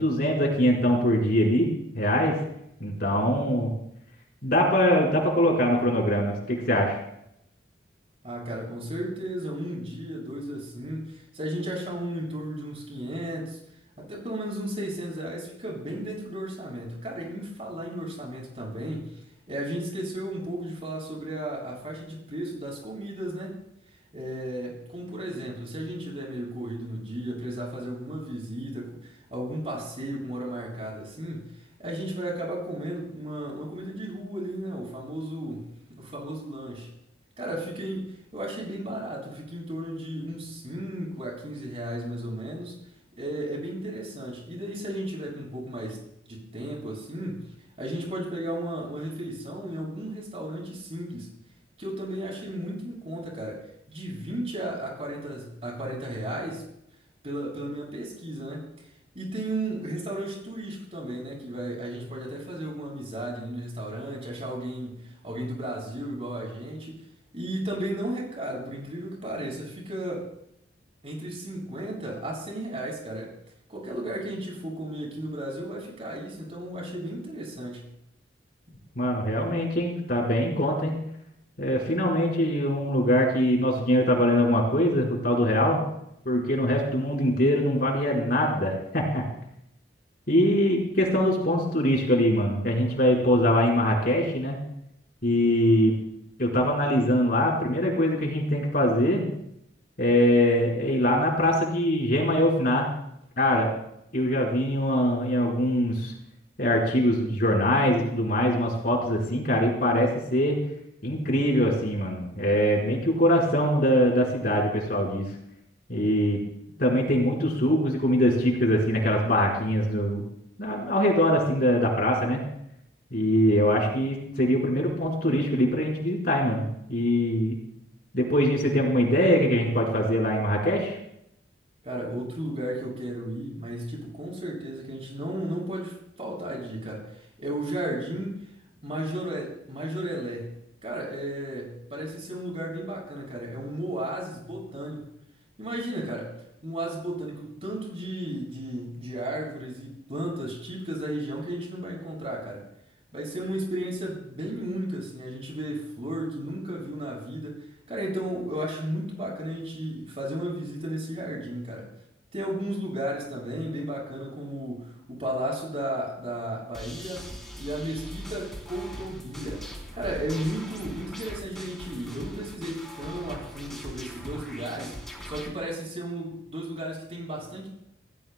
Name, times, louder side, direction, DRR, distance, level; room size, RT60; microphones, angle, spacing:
voice 1, 0.0-2.3 2.8-3.7 4.4-7.0 78.9-80.9 81.6-85.8 86.2-89.2 90.3-94.6 95.2-96.0 96.4-99.3 100.0-102.9 103.4-103.7 104.1-106.1 106.6-110.6 111.0-115.3 115.9-116.4 116.8-120.2 120.6-122.4 123.1-127.6 128.1-131.0, equal, 55° left, -2 dB, 5.0 m, -23 dB
voice 2, 8.2-13.6 14.0-23.6 24.1-31.4 31.8-35.7 36.0-36.9 37.4-42.7 43.2-46.0 46.3-47.4 47.8-51.3 51.8-56.6 57.2-58.9 59.1-67.0 67.3-70.3 71.0-73.3 73.7-77.9 131.8-138.4 138.8-140.5 140.8-145.0 145.6-146.3 146.6-152.6 153.1-161.9 162.3-167.3 167.6-169.7 169.9-177.7, right 1 dB, 35° right, -2 dB, 7.6 m, -34 dB
sound 1, 166.7-175.5, equal, ahead, 3.9 m, -41 dB
28.5 x 17.5 x 2.3 m, 0.78 s
head